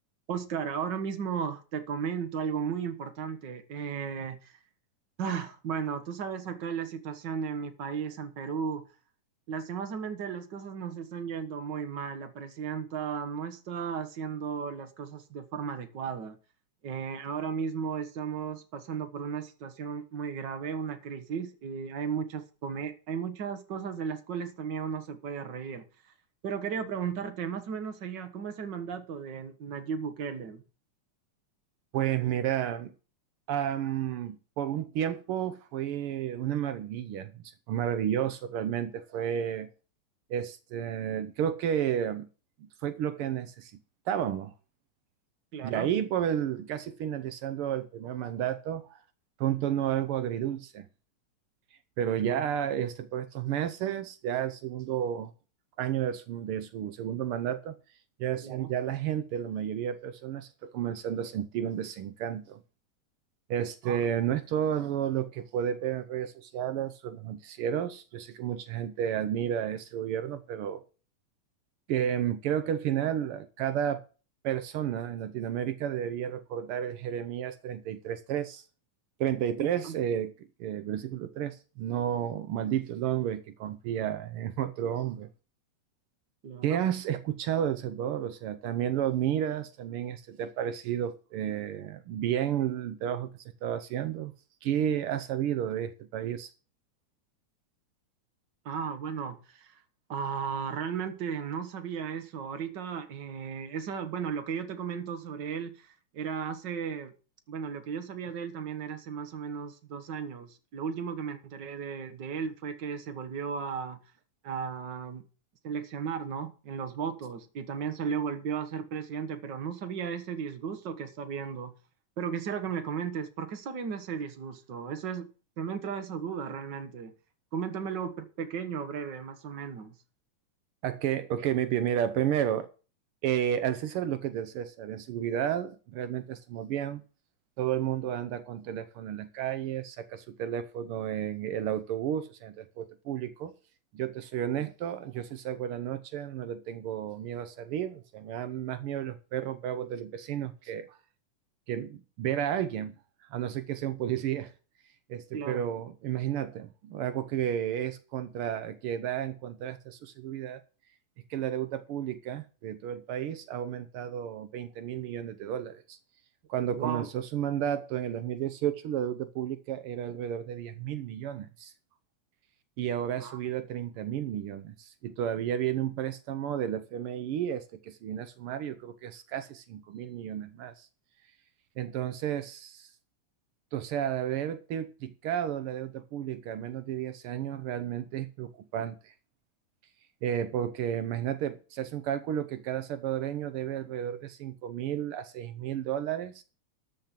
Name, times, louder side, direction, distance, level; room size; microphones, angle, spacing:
voice 1, 0.3-4.5 5.2-8.9 9.5-16.4 16.8-26.1 26.4-30.6 45.5-45.9 52.2-52.5 58.4-58.7 63.8-64.1 79.6-79.9 86.4-86.8 98.6-99.8 100.1-107.1 107.5-114.0 114.4-115.2 115.6-121.7 122.2-125.3 125.6-127.1 127.5-130.0 144.6-144.7 155.3-155.7 166.7-167.1 173.2-173.4, right 7 dB, 50° right, 1.4 m, -35 dB
voice 2, 31.9-32.9 33.5-39.7 40.3-42.3 42.6-43.7 44.1-44.5 45.6-49.0 49.4-50.9 52.0-55.3 55.8-57.8 58.2-62.6 63.5-70.8 71.9-74.1 74.4-78.6 79.2-80.3 80.6-85.3 86.6-94.3 94.6-96.5 130.8-132.7 133.2-137.0 137.6-143.5 143.9-151.0 151.7-153.0 153.3-154.5 155.1-160.6 161.3-166.0 166.5-171.7 172.8-180.9 181.8-182.9 183.7-189.1 190.2-196.4, right 10 dB, 85° right, 1.2 m, -32 dB
13.0 x 5.3 x 7.3 m
omnidirectional pair, 3.4 m